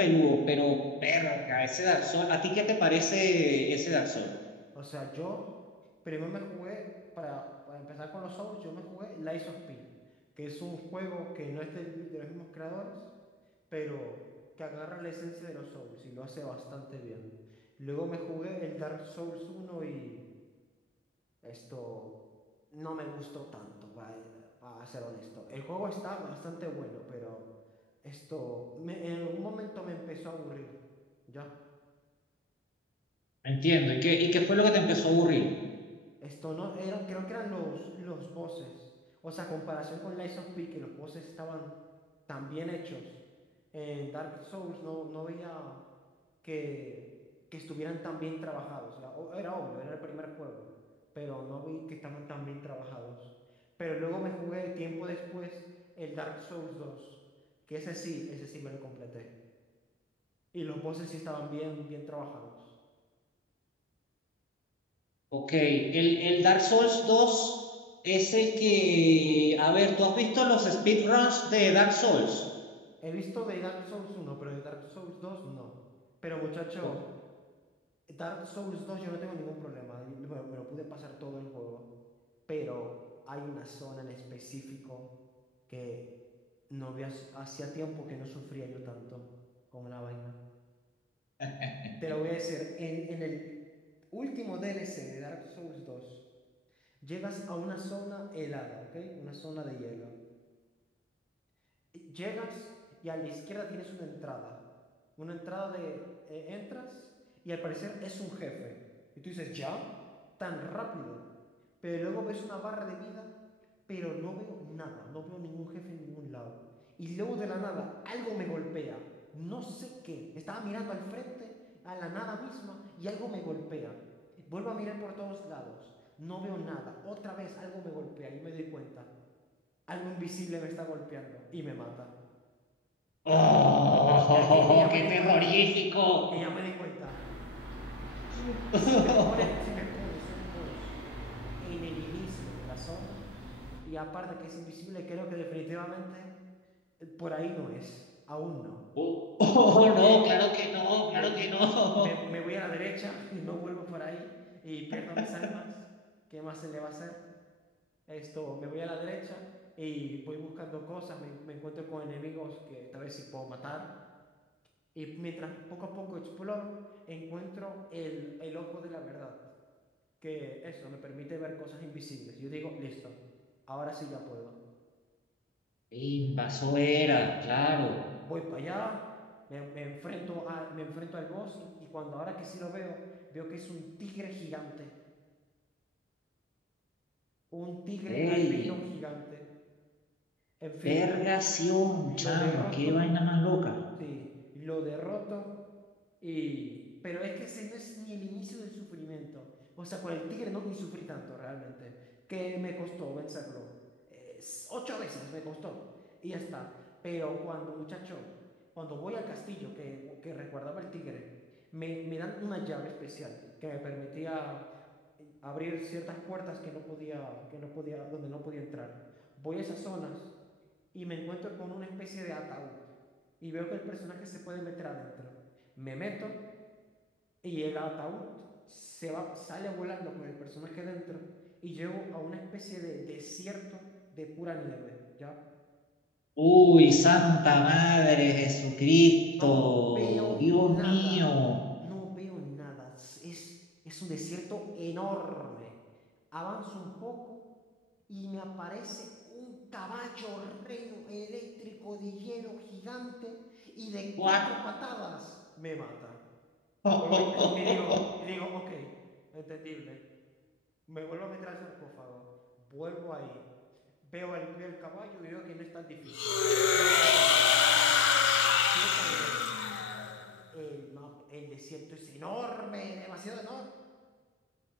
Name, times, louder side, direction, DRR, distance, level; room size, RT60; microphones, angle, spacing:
voice 1, 0.0-4.3 33.4-35.5 65.3-67.6 68.0-72.5 91.4-92.0 133.3-136.3 138.3-139.5 149.0-152.1 154.9-155.5 175.9-178.0 188.1-188.7 190.8-193.8 236.4-241.6 254.2-254.5 256.8-258.0, left 2 dB, 50° left, 6 dB, 0.7 m, -25 dB
voice 2, 4.7-5.5 6.0-6.9 7.2-9.8 10.4-13.0 13.7-14.2 14.6-20.2 21.4-22.1 22.7-27.4 28.0-30.7 31.3-31.5 36.2-38.9 39.2-41.7 42.3-43.1 43.7-45.8 46.4-47.1 47.5-50.7 51.1-53.2 53.8-55.6 56.0-57.2 57.7-59.3 60.5-62.6 73.0-75.7 76.2-77.1 78.1-81.9 82.5-83.0 83.3-85.1 85.7-86.0 86.7-89.3 89.7-90.3 92.0-93.5 94.1-96.2 97.0-100.2 101.9-102.7 103.0-104.6 105.2-107.1 107.4-108.8 109.2-110.0 110.4-111.2 111.8-113.3 113.9-116.6 117.0-119.0 119.3-121.5 121.8-124.0 124.4-125.9 126.2-129.1 129.9-132.1 134.3-135.6 136.3-137.2 138.8-140.9 141.6-143.3 143.8-146.4 147.0-148.8 150.0-150.3 151.1-151.5 151.9-154.3 154.6-155.7 156.3-157.2 158.1-159.5 159.8-163.9 165.0-166.8 167.1-169.4 170.2-173.2 173.7-174.5 178.2-179.1 179.5-183.0 183.3-184.9 187.5-189.4 190.6-191.0 192.0-193.1 194.0-194.3 194.5-195.5 196.2-199.5 199.8-201.9 202.3-203.7 204.1-205.8 206.2-206.7 207.0-208.3 208.8-211.2 211.7-214.6 215.2-218.9 219.4-220.3 220.9-222.8 223.4-225.3 225.8-226.4 227.4-228.3 228.7-231.2 231.6-235.4 239.4-241.2 241.8-243.5 243.8-245.8 246.3-247.4 248.1-256.2 256.9-258.9 259.3-260.0 260.9-262.3 262.6-263.4 264.0-266.4 266.7-267.6 267.8-268.3 268.7-269.6 270.5-273.6, equal, 5° left, 0 dB, 0.9 m, -41 dB
sound 1, 137.1-143.8, equal, 60° right, 1.8 m, -41 dB
sound 2, 266.1-270.2, left 7 dB, 90° left, 0.5 m, -25 dB
8.3 x 7.7 x 4.5 m, 1.5 s
head